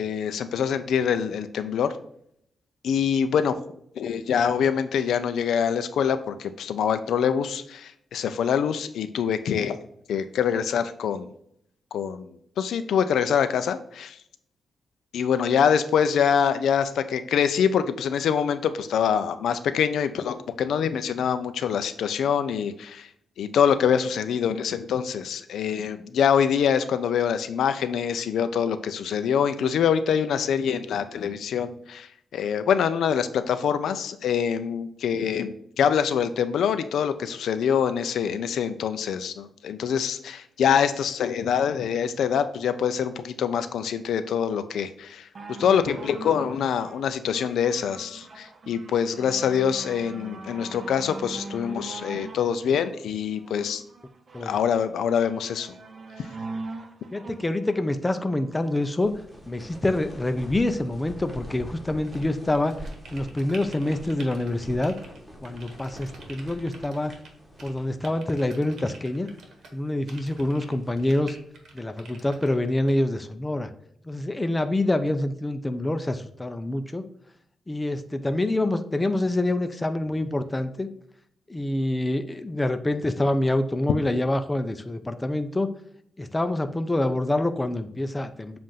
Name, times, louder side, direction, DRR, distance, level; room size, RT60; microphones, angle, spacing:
voice 1, 0.0-1.9 2.8-3.5 4.0-9.8 10.1-11.3 11.9-12.3 12.6-14.1 15.1-23.1 23.4-32.1 32.3-45.3 45.6-53.8 54.4-55.7, left 7 dB, 85° left, 10 dB, 0.5 m, -25 dB
sound 1, 45.4-58.9 59.7-59.8, right 3 dB, 40° right, 0.7 m, -41 dB
voice 2, 57.1-59.1 59.5-62.8 63.1-64.9 65.4-67.1 67.6-69.3 69.7-71.4 71.7-73.7 74.1-77.0 77.7-80.9 81.5-85.7 86.2-88.6, left 1 dB, 15° left, 8 dB, 0.5 m, -26 dB
sound 2, 58.6-68.1 68.3-68.5 69.1-69.5 70.1-71.2, right 1 dB, 5° right, 1.4 m, -44 dB
sound 3, 62.0-65.2 65.4-67.3 67.6-69.8 70.1-73.0, right 3 dB, 70° right, 1.4 m, -48 dB
7.4 x 2.6 x 5.7 m, 0.71 s
cardioid pair, 110°, 0 cm